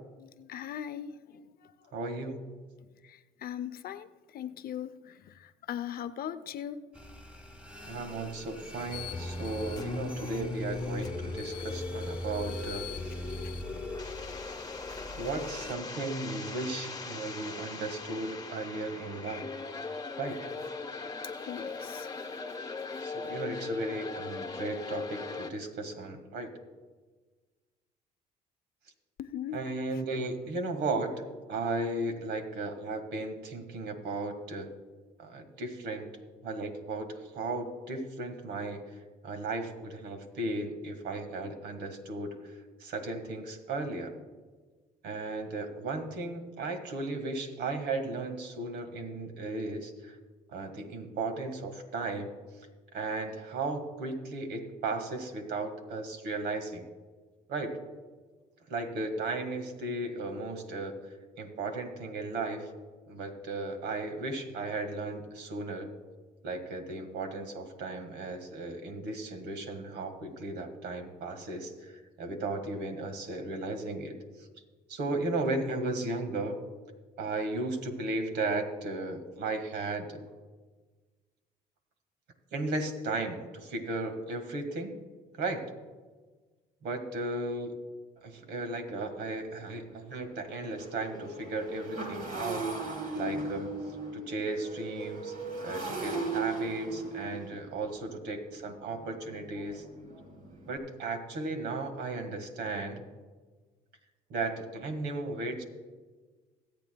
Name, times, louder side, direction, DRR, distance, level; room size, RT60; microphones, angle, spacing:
voice 1, 0.2-1.7 3.0-6.8 14.9-15.0 21.5-22.1 29.2-29.6, left 10 dB, 60° left, 12 dB, 0.6 m, -40 dB
voice 2, 1.9-2.4 7.9-13.2 15.2-19.5 20.2-20.4 23.0-26.5 29.5-31.1 31.5-34.7 35.2-36.1 36.4-38.9 39.2-44.1 45.0-50.1 50.5-52.3 52.9-56.9 57.5-57.8 58.7-61.0 61.4-62.7 63.1-65.9 66.4-74.1 74.9-76.6 77.2-80.2 82.5-85.0 85.4-85.7 86.8-87.8 88.2-93.7 94.1-95.3 95.6-99.9 100.7-103.0 104.3-105.6, right 2 dB, 70° right, 6 dB, 1.7 m, -35 dB
sound 1, 6.9-15.8, left 1 dB, 5° right, 1.5 m, -46 dB
sound 2, 8.9-25.5, left 3 dB, 25° left, 1.0 m, -38 dB
Motorcycle, 88.2-88.3 88.7-88.9 89.2-100.8, right 3 dB, 50° right, 2.8 m, -38 dB
24.0 x 8.4 x 2.3 m, 1.4 s
supercardioid pair, 75°, 18 cm